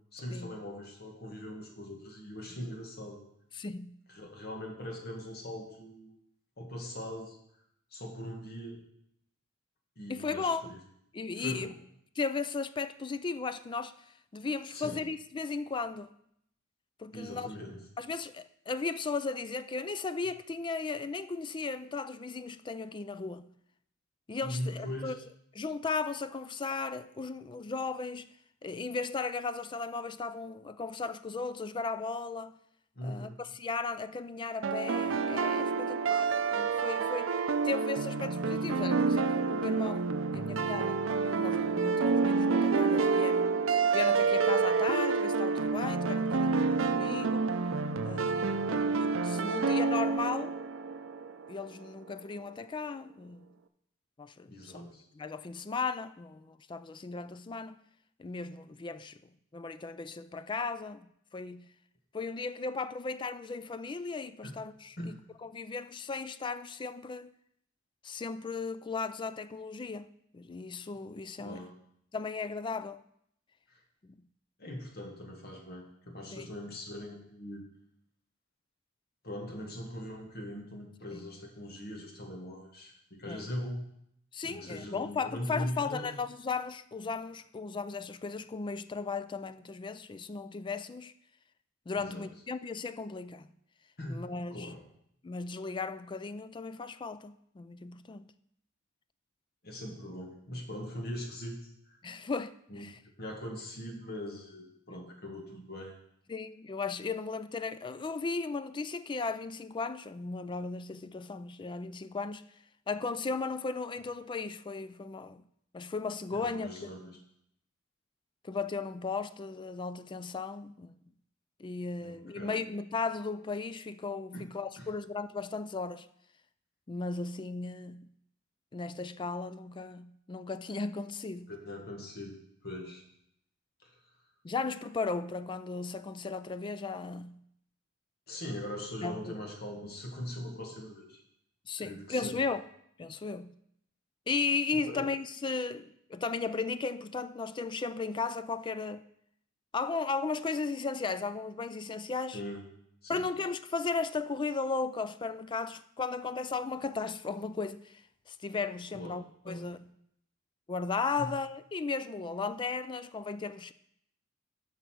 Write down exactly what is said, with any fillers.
Sempre os Sim, telemóveis só convivem umas com as outras e eu achei engraçado. sim, Que re- realmente parece que demos um salto ao passado só por um dia e foi e acho que bom. foi isso. Foi E, bom. e teve esse aspecto positivo. Acho que nós devíamos fazer Sim, isso de vez em quando. Porque nós, exatamente. às vezes, havia pessoas a dizer que eu nem sabia que tinha, eu nem conhecia metade dos vizinhos que tenho aqui na rua. E eles, E as pessoas depois, juntavam-se a conversar, os, os jovens, eh, em vez de estar agarrados aos telemóveis, estavam a conversar uns com os outros, a jogar à bola, a uhum, passear, a, a caminhar a pé. É espetacular. E foi, foi, teve esses aspectos positivos. Olha, por exemplo, o meu irmão e a minha cunhada, nós não, não tínhamos vídeos no computador, eles vieram, vieram até aqui a casa à tarde, ver se estava tudo bem, tiveram um bocadinho comigo. Eh, se num dia normal, eles nunca viriam até cá. eh, Nós só exato. mais ao fim de semana, não, não estávamos assim durante a semana. Mesmo viemos, o meu marido também veio cedo para casa. Foi, foi um dia que deu para aproveitarmos em família e para estarmos e para convivermos sem estarmos sempre, sempre colados à tecnologia. E isso, isso é- Claro. também é agradável. É importante, também faz bem. Que é para as pessoas Sim, também perceberem que, pronto, também precisam de conviver um bocadinho, estão muito presas às tecnologias, aos telemóveis, e que às vezes é. é bom, nem que Sim, é seja bom, fa- porque durante faz-nos muito falta, né? tempo. Nós usamos, usamos, usamos estas coisas como meios de trabalho também, muitas vezes, e se não tivéssemos, durante muito Exato. tempo ia ser complicado. Mas, Claro. mas desligar um bocadinho também faz falta, é muito importante. É sempre bom. Mas pronto, foi um dia esquisito. Foi. Nunca tinha acontecido, mas eh, pronto, acabou tudo bem. Sim, eu acho, eu não me lembro de ter. Eu ouvi uma notícia que há vinte e cinco anos, eu não me lembrava desta situação, mas há vinte e cinco anos aconteceu, mas não foi no- em todo o país, foi, foi uma, mas foi uma Em cegonha algumas que, zonas. que bateu num poste de, de alta tensão e, eh, Ok. e meio, metade do país ficou, ficou às escuras durante bastantes horas. Mas assim, eh, nesta escala, nunca, nunca tinha acontecido. Nunca tinha acontecido. Pois. Já nos preparou para quando se acontecer outra vez, já, Sim, agora as pessoas já já vão ter mais calma se acontecer uma próxima vez. Sim, Acredito que penso sim. eu, penso eu. E, e Bem, também se eu também aprendi que é importante nós termos sempre em casa qualquer algum- algumas coisas essenciais, alguns bens essenciais, sim, para sim. não termos que fazer esta corrida louca aos supermercados quando acontece alguma catástrofe, alguma coisa. Se tivermos sempre Claro. alguma coisa guardada e mesmo lanternas, convém termos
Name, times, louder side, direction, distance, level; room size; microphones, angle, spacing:
voice 1, 0.1-3.2 4.1-6.2 6.6-7.4 7.9-8.8 9.9-10.8 11.4-11.8 14.7-15.0 17.1-17.8 24.4-25.2 32.9-33.4 54.4-55.0 64.4-64.5 65.0-65.2 71.4-71.7 73.7-73.8 74.6-77.6 79.2-83.8 84.4-86.2 92.0-92.3 94.0-94.2 94.5-94.9 99.6-102.0 102.7-102.8 103.2-105.9 116.3-117.2 122.0-122.6 124.3-124.5 124.8-124.9 131.5-132.4 132.6-133.0 133.8-133.9 138.3-141.2 141.8-142.4 144.7-145.0 152.3-152.6 153.0-153.3 158.9-159.2 159.4-159.6 161.2-161.3, left 1 dB, 50° left, 1.8 m, -41 dB
voice 2, 3.6-4.0 10.1-10.7 11.1-11.7 12.2-13.9 14.3-16.1 17.0-17.5 18.0-23.5 24.3-25.2 25.5-28.3 28.6-32.5 33.0-37.4 37.6-41.0 41.3-43.7 43.9-47.5 48.0-48.9 49.2-50.5 51.5-53.5 54.2-54.5 55.2-57.7 58.2-59.2 59.5-61.1 61.3-61.7 62.1-65.2 65.4-67.3 68.0-70.1 70.3-71.6 72.1-73.0 76.3-76.5 81.1-81.3 83.2-83.4 84.3-91.1 91.9-93.5 94.1-94.7 95.2-98.3 102.0-103.0 106.3-112.4 112.9-115.4 115.7-116.9 118.4-120.9 121.6-126.1 126.9-128.1 128.7-131.5 134.4-137.4 139.0-139.4 141.7-142.6 143.0-143.5 144.3-149.0 149.7-152.4 153.1-158.0 158.3-159.8 160.7-163.7, left 4 dB, 25° left, 0.3 m, -36 dB
sound 1, 34.6-51.5, right 4 dB, 70° right, 0.5 m, -28 dB
7.8 x 5.6 x 6.3 m
head